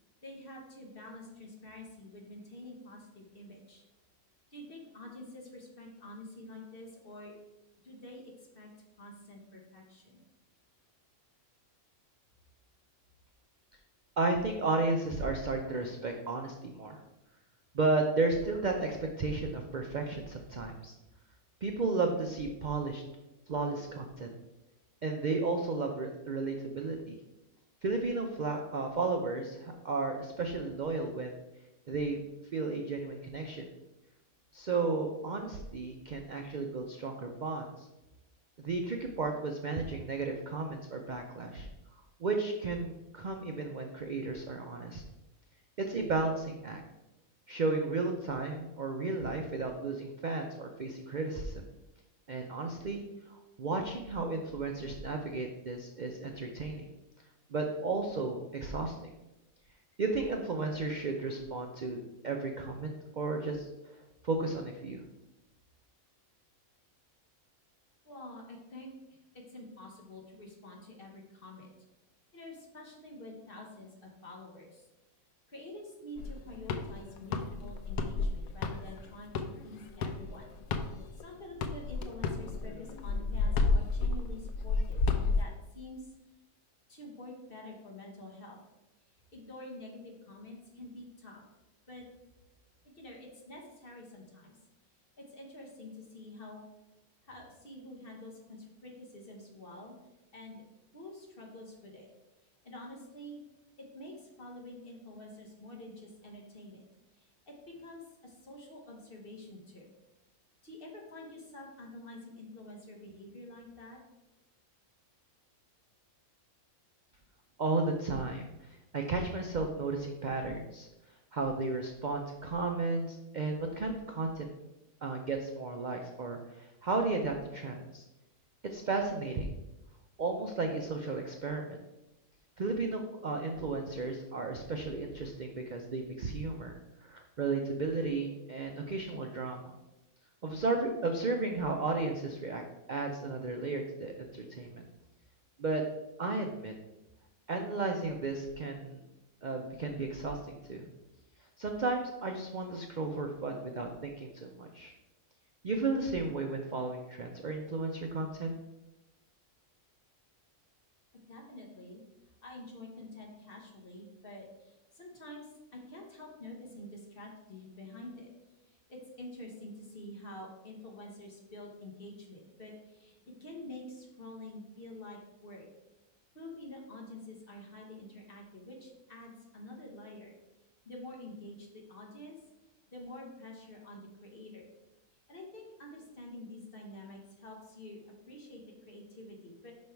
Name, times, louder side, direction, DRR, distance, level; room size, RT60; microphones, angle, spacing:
voice 1, 0.2-3.8 4.5-7.3 7.8-8.7 9.0-10.2 68.0-68.9 69.3-71.7 72.3-74.9 75.5-80.8 81.2-86.1 86.9-88.6 89.1-91.4 91.9-92.1 92.8-94.6 95.2-96.6 97.2-100.0 100.3-100.6 100.9-102.1 102.6-103.4 103.8-106.8 107.1-109.9 110.6-114.0 161.3-162.0 162.4-168.3 168.6-175.7 176.3-180.4 180.8-182.4 182.9-184.7 185.3-189.7, left 1 dB, 40° left, -1 dB, 1.3 m, -48 dB
voice 2, 14.2-17.0 17.7-20.9 21.6-23.0 23.5-24.3 25.0-27.2 27.8-31.4 31.9-32.2 32.5-33.7 34.5-37.9 38.6-41.7 42.2-45.0 45.8-46.8 47.5-51.6 52.3-56.8 57.5-59.1 60.0-65.1 117.6-120.9 121.3-124.5 125.0-128.0 128.6-129.5 130.2-131.8 132.6-136.7 137.0-139.7 140.4-142.6 142.9-144.8 145.6-145.8 146.2-146.7 147.5-149.0 149.4-150.9 151.6-154.9 155.6-158.5, right 3 dB, 80° right, 3 dB, 0.4 m, -34 dB
sound 1, 76.2-81.2 81.6-85.4, left 4 dB, 80° left, 1.1 m, -31 dB
5.4 x 5.3 x 4.5 m, 0.99 s
omnidirectional pair, 1.6 m